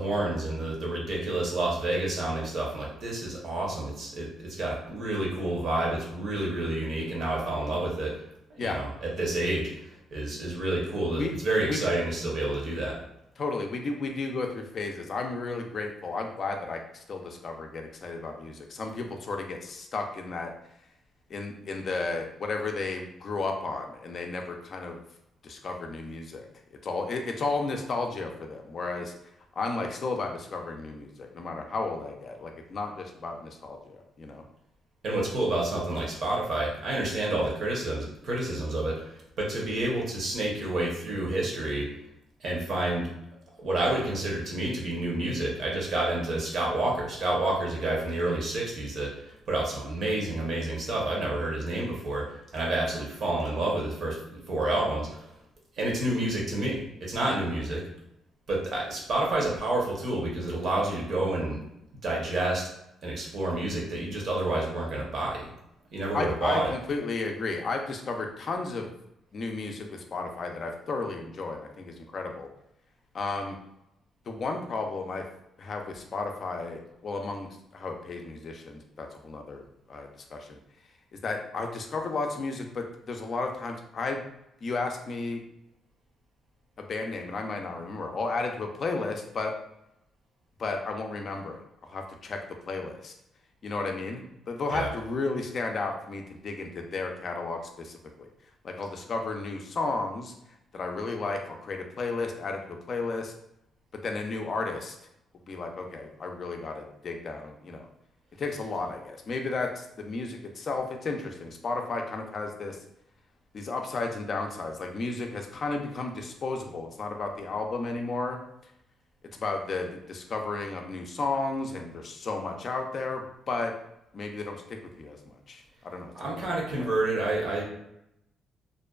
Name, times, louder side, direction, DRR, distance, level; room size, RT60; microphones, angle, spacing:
voice 1, 0.0-8.1 8.5-9.7 10.1-13.0 35.0-41.9 42.4-43.1 43.6-49.1 49.5-52.3 52.5-55.3 55.8-57.8 58.5-61.6 62.0-62.7 63.0-65.5 65.9-66.8 94.7-94.9 108.5-108.7 126.1-127.6, right 2 dB, 55° right, -2 dB, 0.9 m, -29 dB
voice 2, 13.4-20.5 21.3-25.0 25.4-26.5 26.8-29.1 29.6-34.4 57.3-57.4 66.1-68.9 69.3-72.5 73.1-73.6 74.3-75.2 75.6-80.6 81.2-84.2 84.6-85.4 86.8-89.5 90.6-91.6 91.9-92.4 92.7-93.1 93.6-98.3 98.6-100.3 100.7-103.3 103.9-105.0 105.5-107.9 108.4-112.8 113.5-118.4 119.4-123.7 124.1-126.5 126.8-126.9, left 3 dB, 50° left, 3 dB, 0.4 m, -33 dB
2.5 x 2.1 x 2.3 m, 0.82 s
cardioid pair, 90°, 0 cm